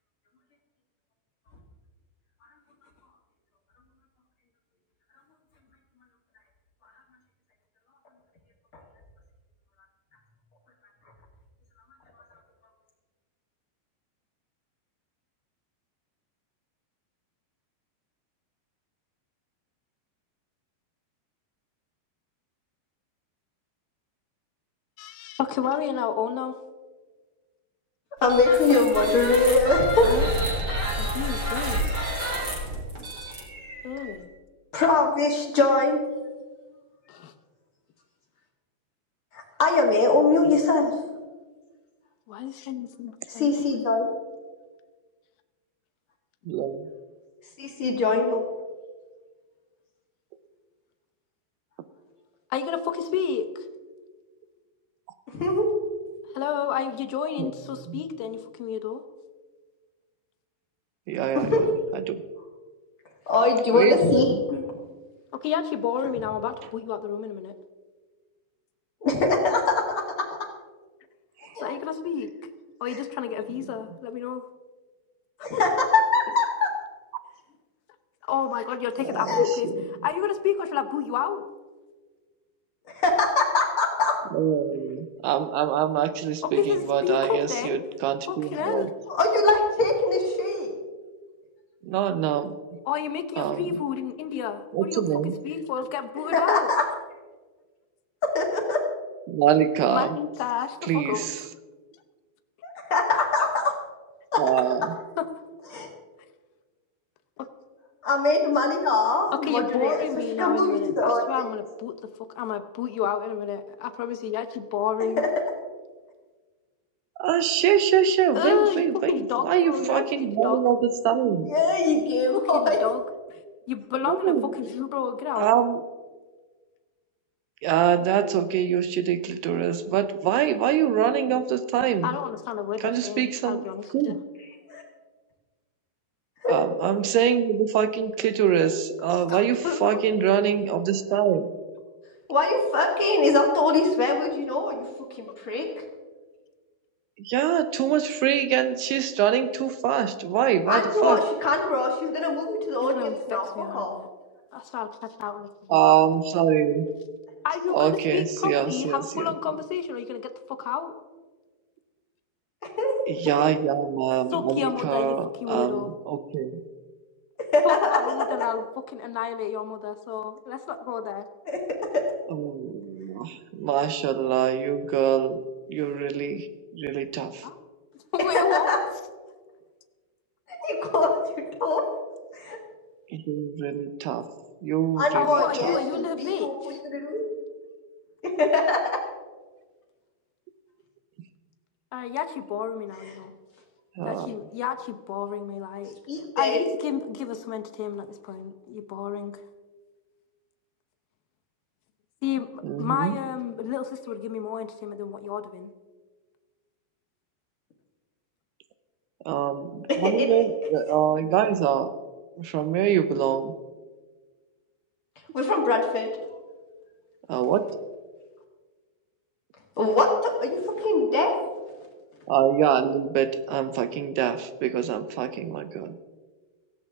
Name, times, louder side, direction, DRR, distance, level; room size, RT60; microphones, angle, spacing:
voice 1, 25.0-26.6 30.0-30.3 31.0-32.1 33.8-34.3 37.1-37.3 42.3-43.7 52.5-53.7 56.3-59.0 65.4-67.5 71.6-72.3 72.8-74.4 75.4-75.6 78.3-79.7 80.0-81.5 86.4-87.8 88.3-88.9 92.9-95.0 95.4-96.7 99.9-101.2 105.2-105.3 107.4-107.5 109.3-115.2 118.4-120.6 122.3-123.0 123.3-123.4 123.7-125.5 132.0-134.2 139.3-140.0 152.8-154.1 154.5-155.8 157.4-160.9 164.3-165.9 167.7-168.6 168.9-171.2 177.4-177.5 178.1-178.8 185.1-186.8 191.9-193.3 194.0-196.0 196.4-199.4 202.2-205.7, left 9 dB, 75° left, 8 dB, 2.3 m, -30 dB
voice 2, 28.2-30.1 34.7-36.0 39.3-40.9 43.3-44.1 47.6-48.4 55.3-55.6 61.3-61.6 63.3-64.6 69.0-70.0 71.5-71.8 75.4-76.7 79.3-79.4 82.9-84.1 89.1-90.8 96.3-96.8 98.3-98.8 102.9-103.7 104.3-104.4 105.7-105.9 108.0-110.0 110.4-111.2 115.2-115.3 121.5-122.8 134.7-134.8 136.4-136.6 142.3-144.8 145.2-145.6 150.7-153.4 153.7-153.9 162.8-162.9 163.4-163.5 167.5-168.1 171.5-171.6 171.9-172.0 178.3-178.8 180.5-181.1 181.6-181.8 182.3-182.6 185.0-187.2 188.4-188.8 193.0-193.1 196.1-196.7 209.9-210.4 215.3-216.1 219.8-221.3, left 3 dB, 50° left, 1 dB, 1.7 m, -22 dB
sound 1, 28.3-34.2, equal, 25° right, 3.3 m, -29 dB
voice 3, 46.5-46.9 57.4-57.5 57.9-58.0 61.1-61.7 61.9-62.2 63.7-64.4 71.4-71.5 79.1-79.3 79.6-79.9 84.3-88.9 91.8-92.6 93.4-93.7 94.7-95.3 99.3-100.2 100.9-101.4 104.4-105.0 117.2-121.5 124.0-124.4 125.4-125.8 127.6-132.1 132.8-133.7 133.9-134.2 136.4-141.5 147.2-151.2 155.7-156.9 157.7-159.3 163.1-166.6 172.3-175.4 175.7-176.5 176.7-177.5 183.1-184.3 184.6-185.8 194.0-194.4 202.6-203.2 209.3-211.9 212.4-213.5 217.3-217.7 222.3-226.0, right 10 dB, 80° right, 12 dB, 2.5 m, -24 dB
17.5 x 14.5 x 3.6 m, 1.4 s
omnidirectional pair, 5.1 m